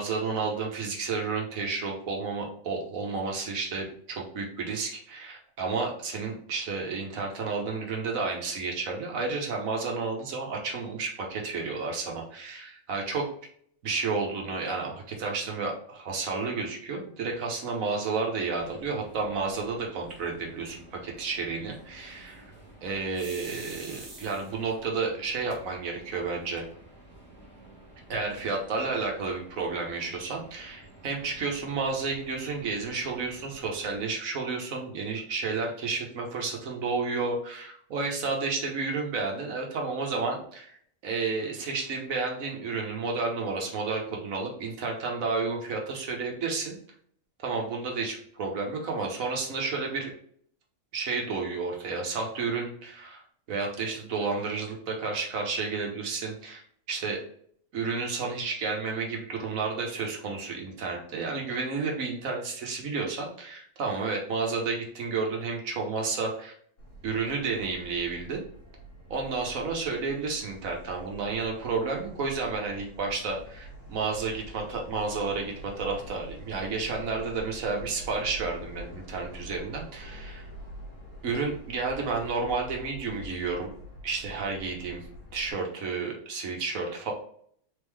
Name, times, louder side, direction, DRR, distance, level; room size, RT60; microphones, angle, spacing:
voice 1, 0.0-13.3 13.8-22.4 22.8-26.6 28.1-40.8 41.0-46.8 47.4-50.1 50.9-53.2 53.5-56.6 56.9-57.2 57.7-66.5 67.0-68.4 69.1-80.4 81.2-83.7 84.0-85.0 85.3-87.1, right 4 dB, 70° right, 0 dB, 1.4 m, -31 dB
Metro Madrid Room Tone Llegada Distante Barrera Salida, 18.5-34.1, right 1 dB, 10° left, 1.1 m, -52 dB
sound 1, 23.1-24.7 25.5-25.6 26.0-26.1 26.4-27.0, right 2 dB, 35° right, 1.1 m, -45 dB
Subway metro underground, 66.8-85.5, right 1 dB, 65° left, 2.0 m, -46 dB
3.9 x 3.6 x 3.3 m, 0.63 s
omnidirectional pair, 1.5 m